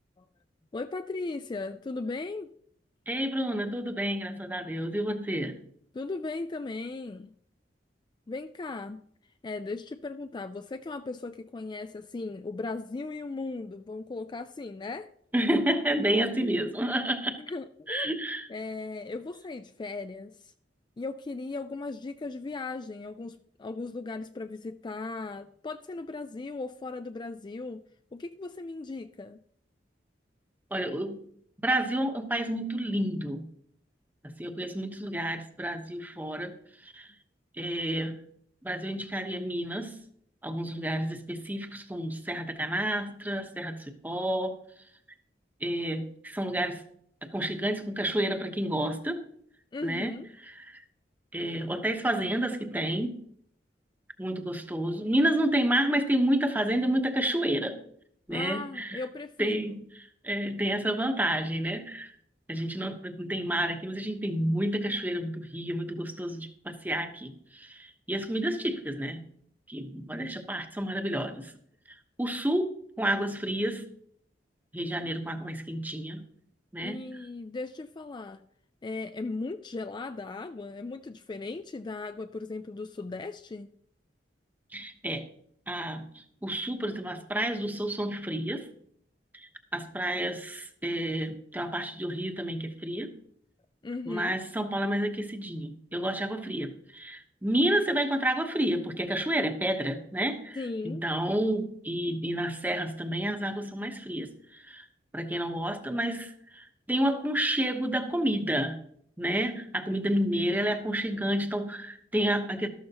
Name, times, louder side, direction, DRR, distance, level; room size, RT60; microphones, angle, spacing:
voice 1, 0.7-2.5 5.9-7.3 8.3-9.0 9.4-15.1 17.4-18.1 18.5-20.5 21.0-29.4 49.7-50.3 58.3-59.6 76.8-78.4 78.8-83.7 93.8-94.4 100.6-101.0, left 3 dB, 25° left, 9 dB, 0.4 m, -37 dB
voice 2, 3.1-5.6 15.3-17.4 17.9-18.5 30.7-31.2 31.6-33.5 34.2-36.6 36.8-37.1 37.6-38.2 38.6-40.0 40.4-44.6 45.6-46.8 47.2-49.3 49.8-50.2 50.6-50.8 51.3-53.2 54.2-57.8 58.3-59.0 59.4-62.1 62.5-69.2 69.7-71.5 72.2-73.9 74.7-76.2 76.7-77.1 84.7-85.3 85.7-88.7 89.3-93.2 94.0-100.6 100.8-104.8 105.1-108.8 109.2-112.7, right 1 dB, 10° right, 6 dB, 1.0 m, -30 dB
13.0 x 12.0 x 2.9 m, 0.67 s
head